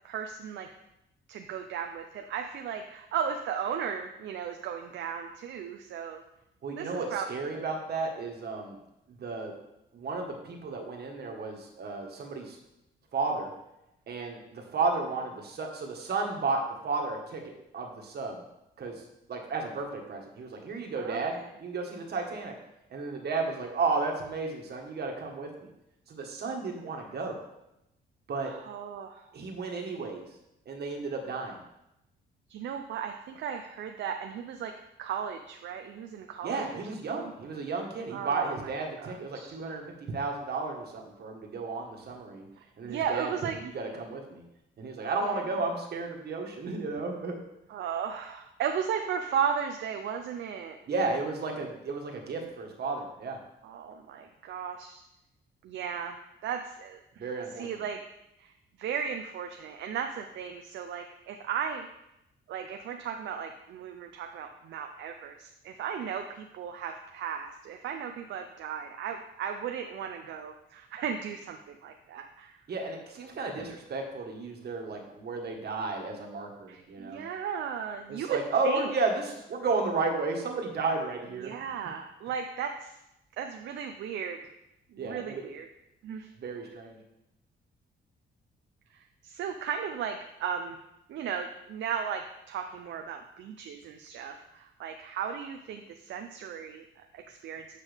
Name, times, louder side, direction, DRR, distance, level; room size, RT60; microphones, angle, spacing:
voice 1, 0.0-0.7 1.3-6.2 6.7-7.3 7.6-7.7 21.0-21.5 28.4-29.3 32.5-34.7 35.0-37.3 38.1-39.6 42.6-43.6 45.2-45.3 47.7-50.8 53.6-55.0 55.6-56.2 56.4-57.2 57.5-58.0 58.4-58.5 58.8-61.9 62.5-72.6 76.7-78.9 81.4-83.0 83.4-84.4 84.9-85.7 86.0-86.3 88.9-90.8 91.1-97.8, right 7 dB, 70° right, 5 dB, 0.6 m, -36 dB
voice 2, 6.6-8.8 9.1-9.5 9.9-12.6 13.1-13.5 14.1-17.4 17.7-18.4 18.8-19.0 19.3-22.5 22.9-25.7 26.1-27.4 28.3-28.5 29.3-30.2 30.7-31.6 36.4-42.5 42.8-43.3 43.6-44.4 44.8-47.4 50.9-53.4 57.1-57.7 72.7-77.3 78.1-81.5 85.0-85.3 86.4-87.0, right 3 dB, 55° right, 1 dB, 1.6 m, -33 dB
8.3 x 5.3 x 3.5 m, 0.86 s
cardioid pair, 90°, 20 cm